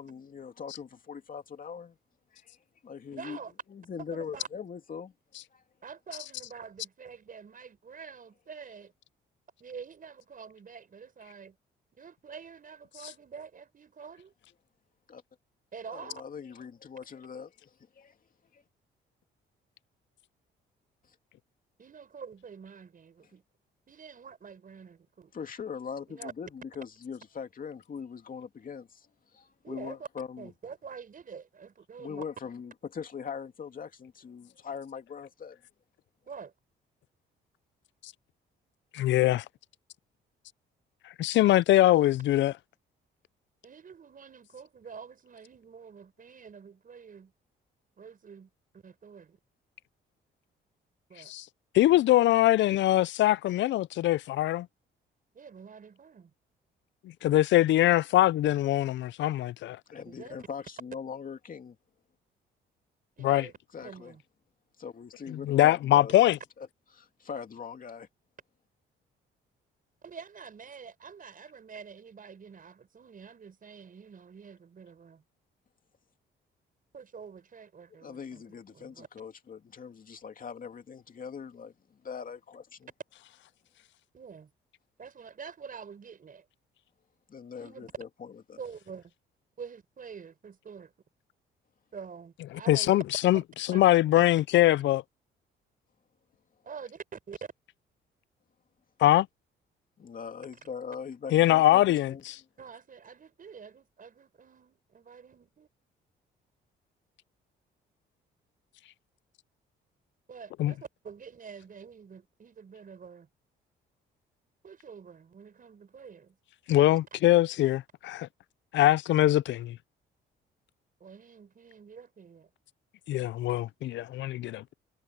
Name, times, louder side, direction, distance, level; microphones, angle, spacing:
voice 1, 0.0-2.0 2.3-2.5 2.8-3.4 3.7-5.1 5.5-5.6 15.1-15.2 15.9-18.1 18.5-18.6 25.3-29.1 29.3-30.5 32.0-35.6 59.9-61.8 63.7-64.1 64.8-66.2 66.6-66.7 66.9-68.1 77.9-82.9 87.3-88.6 100.0-101.8 102.1-102.2, left 6 dB, 45° left, 2.6 m, -41 dB
voice 2, 3.1-3.5 4.1-4.5 5.8-8.9 9.6-11.6 12.0-14.3 15.7-16.2 21.8-23.4 23.9-25.3 26.1-26.3 29.6-30.1 30.4-32.2 36.3-36.5 43.6-47.3 48.0-49.4 51.1-51.3 55.3-56.3 60.0-60.5 63.2-63.6 63.8-64.2 70.0-75.2 76.9-79.1 84.1-84.5 85.0-86.5 87.6-87.9 88.6-89.1 89.6-90.9 91.9-93.0 93.7-93.9 96.7-97.4 102.6-105.7 110.3-110.8 111.0-113.3 114.6-116.4 121.0-122.5, right 6 dB, 45° right, 5.6 m, -47 dB
voice 3, 38.9-39.4 41.2-42.5 51.3-51.5 51.7-54.7 57.2-59.8 63.2-63.5 65.3-66.4 92.7-93.4 93.7-95.0 99.0-99.3 101.3-102.4 110.6-110.7 116.7-118.3 118.7-119.8 123.1-124.7, left 14 dB, 70° left, 0.4 m, -23 dB
cardioid pair, 90°, 20 cm